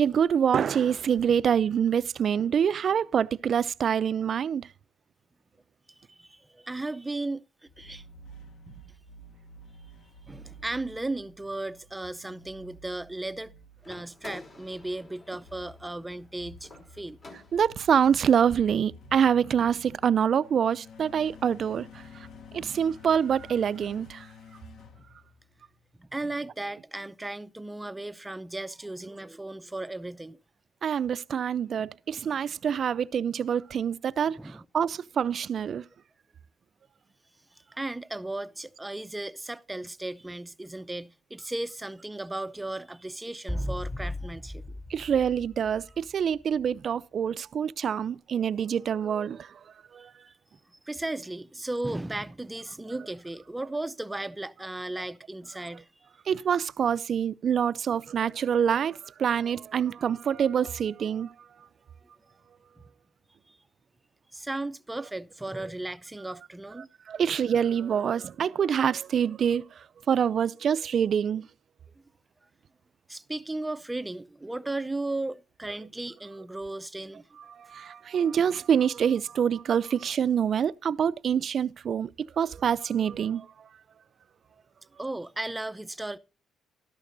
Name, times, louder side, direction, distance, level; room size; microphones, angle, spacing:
voice 1, 0.0-4.7 17.5-22.3 22.5-24.3 30.8-35.8 44.9-49.6 49.9-50.1 56.3-61.3 67.1-71.5 77.5-83.7, right 8 dB, 55° right, 0.4 m, -26 dB
voice 2, 5.9-7.4 7.8-8.0 10.3-13.5 13.8-17.2 25.0-25.1 26.0-30.4 34.4-34.6 37.5-44.6 50.0-50.1 50.7-55.9 63.5-63.6 64.3-66.9 73.1-77.3 85.0-86.2, right 2 dB, 10° right, 0.7 m, -36 dB
smooth torn variative - smooth torn variative, 7.7-25.8, left 1 dB, 70° left, 2.2 m, -51 dB
sound 1, 13.8-17.9, left 3 dB, 40° left, 4.9 m, -49 dB
sound 2, 43.5-46.4, left 1 dB, 15° left, 2.6 m, -36 dB
12.5 x 11.5 x 2.6 m
cardioid pair, 90°, 0 cm